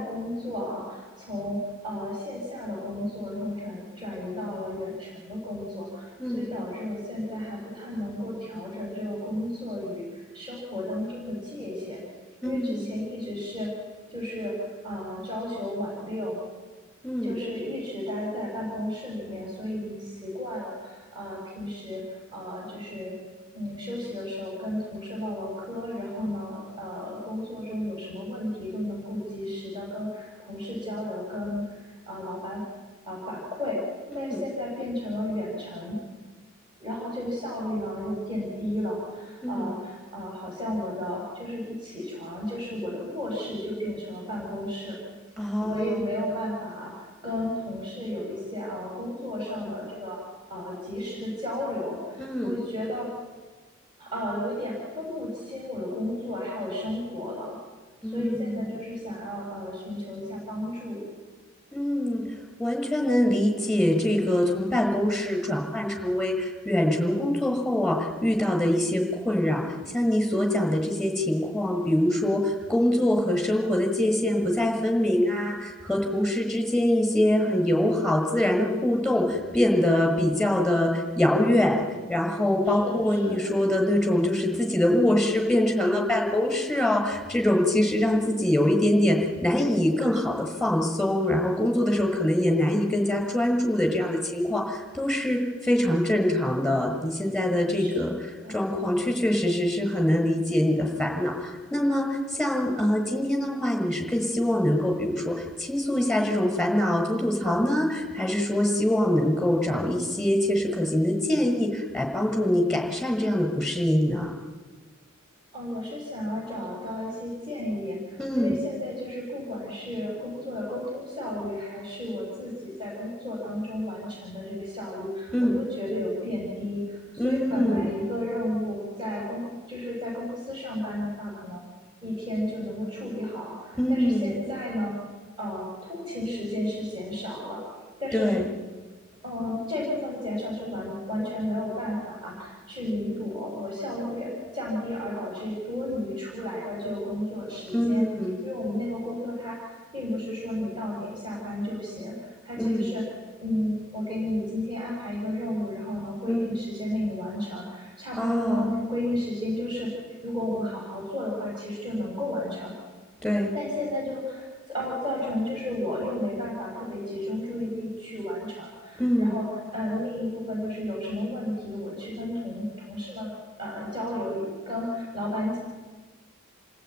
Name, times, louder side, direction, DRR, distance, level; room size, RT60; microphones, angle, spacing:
voice 1, 0.0-1.6 1.8-12.0 12.4-13.7 14.1-14.5 14.8-16.4 17.2-23.1 23.5-31.8 32.1-32.6 33.1-33.8 34.1-36.0 36.8-45.0 45.6-50.2 50.5-53.1 54.0-57.6 58.0-61.0 82.7-83.4 97.7-98.0 98.4-98.5 115.5-131.6 132.0-134.9 135.4-137.6 138.0-138.3 139.2-148.0 148.4-153.0 153.4-159.9 160.2-162.7 163.5-173.3 173.6-175.6, left 1 dB, 25° right, -4 dB, 7.1 m, -33 dB
voice 2, 12.4-12.8 17.0-17.4 34.1-34.4 39.4-39.7 45.4-46.0 52.2-52.6 58.0-58.6 61.7-62.2 62.6-69.6 69.9-81.8 82.1-98.1 98.5-114.3 118.2-118.6 125.3-125.5 127.2-127.9 133.8-134.4 138.1-138.5 147.7-148.4 152.6-152.9 156.3-156.6 158.2-158.7 163.2-163.5 169.0-169.3, left 1 dB, ahead, 1 dB, 6.3 m, -24 dB
29.5 x 17.5 x 9.5 m, 1.4 s
head